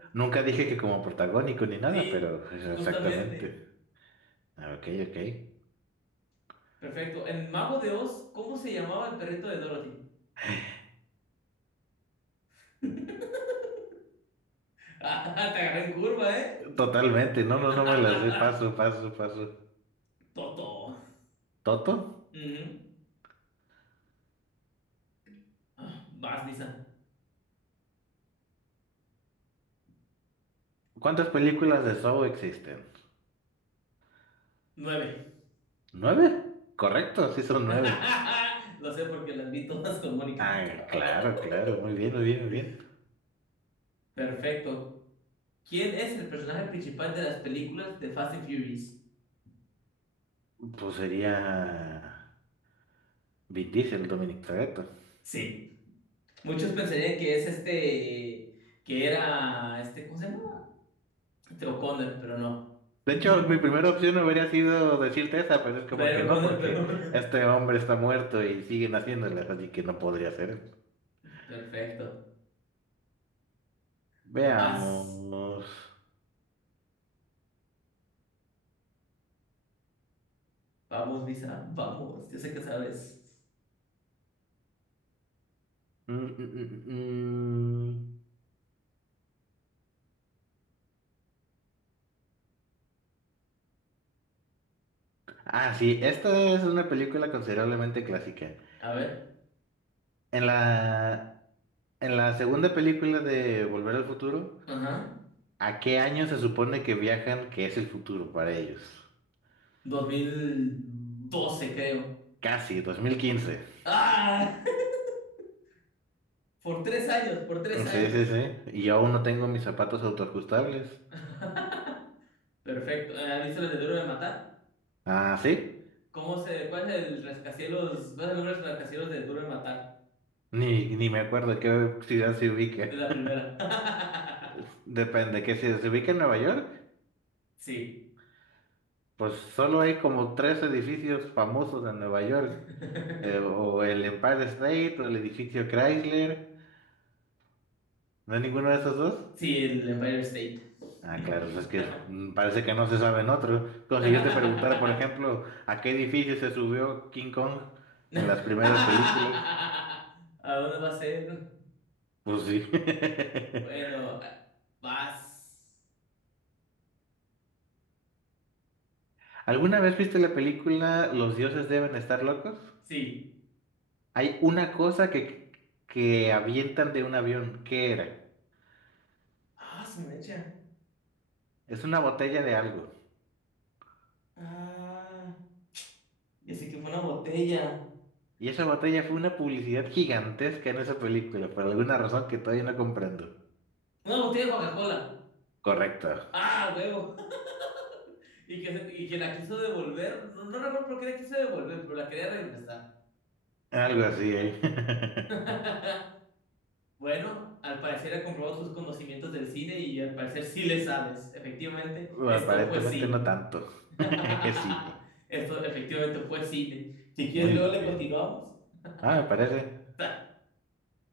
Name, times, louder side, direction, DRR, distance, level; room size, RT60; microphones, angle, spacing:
voice 1, 0.1-3.5 4.6-5.4 10.4-10.8 16.8-19.5 21.6-22.1 31.0-32.8 35.9-36.4 36.8-37.9 40.4-42.7 50.6-52.2 53.5-54.9 63.1-66.8 67.1-70.6 71.3-71.6 74.3-75.9 86.1-88.1 95.5-98.8 100.3-101.2 102.0-104.5 105.6-109.0 112.4-113.9 117.7-121.0 121.2-121.4 125.1-125.7 130.5-132.9 134.5-136.8 139.2-142.6 143.2-146.4 148.3-149.2 151.0-157.7 158.1-159.4 162.3-164.1 169.2-172.7 174.1-175.3 175.9-178.1 181.7-182.9 188.4-193.3 195.6-196.2 203.7-205.3 212.1-214.8 217.3-218.0 219.0-219.7, right 4 dB, 55° right, 4 dB, 0.5 m, -28 dB
voice 2, 2.7-3.4 6.8-9.9 12.8-13.6 14.8-16.6 17.7-18.4 20.3-21.0 22.3-22.7 25.3-25.4 25.8-26.7 34.8-35.1 37.7-40.4 42.5-42.6 44.2-44.8 45.7-48.9 55.3-55.5 56.4-58.4 58.9-60.6 61.6-62.5 66.0-67.1 71.5-72.1 74.4-74.8 80.9-82.9 98.8-99.1 104.7-105.1 109.8-112.0 113.8-115.1 116.6-118.2 121.1-121.9 122.6-124.4 126.1-129.8 132.9-134.5 137.6-137.9 142.8-143.2 149.4-150.5 150.8-150.9 151.2-152.0 154.0-154.4 158.1-158.3 158.6-161.4 163.6-164.3 164.8-165.1 172.9-173.1 179.6-180.4 184.4-185.3 185.7-185.8 186.4-187.8 194.0-195.0 196.3-197.8 198.5-202.8 205.3-206.0 207.0-213.2 214.0-214.1 215.3-216.8 217.2-218.4 220.0-220.1, left 1 dB, 55° left, -1 dB, 2.8 m, -32 dB
7.5 x 6.0 x 4.5 m, 0.65 s
head